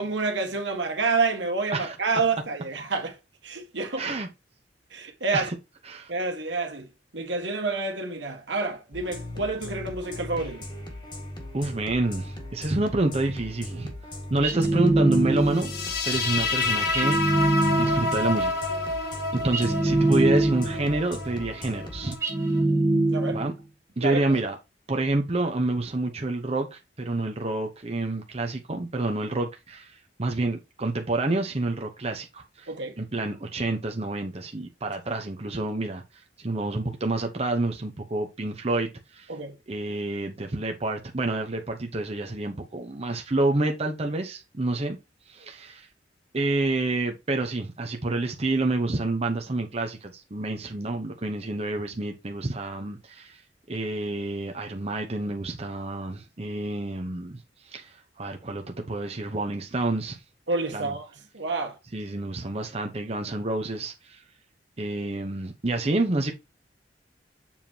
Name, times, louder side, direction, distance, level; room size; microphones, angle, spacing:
voice 1, 0.0-3.2 3.4-4.1 4.9-5.5 6.1-6.9 7.1-10.7 23.1-23.4 24.0-24.2 32.7-33.0 39.3-39.5 60.5-61.1 61.3-61.8, right 3 dB, 80° right, 1.5 m, -28 dB
voice 2, 4.0-4.3 5.3-5.6 5.9-6.1 11.5-13.9 14.3-15.7 16.1-17.2 17.7-19.0 19.3-22.2 23.3-23.5 24.0-24.6 24.9-32.7 33.0-36.0 36.4-39.3 39.7-45.0 45.3-45.9 46.3-53.4 53.7-57.4 57.6-60.2 60.7-60.9 61.9-64.2 64.8-66.3, right 2 dB, 35° right, 0.9 m, -28 dB
sound 1, 8.9-22.1, left 1 dB, 25° left, 1.8 m, -39 dB
sound 2, 14.4-15.8 16.9-18.3 19.5-20.9 22.2-23.6, right 2 dB, 15° right, 1.9 m, -23 dB
sound 3, 15.6-22.6, left 3 dB, 60° left, 1.3 m, -29 dB
7.2 x 4.5 x 2.8 m
head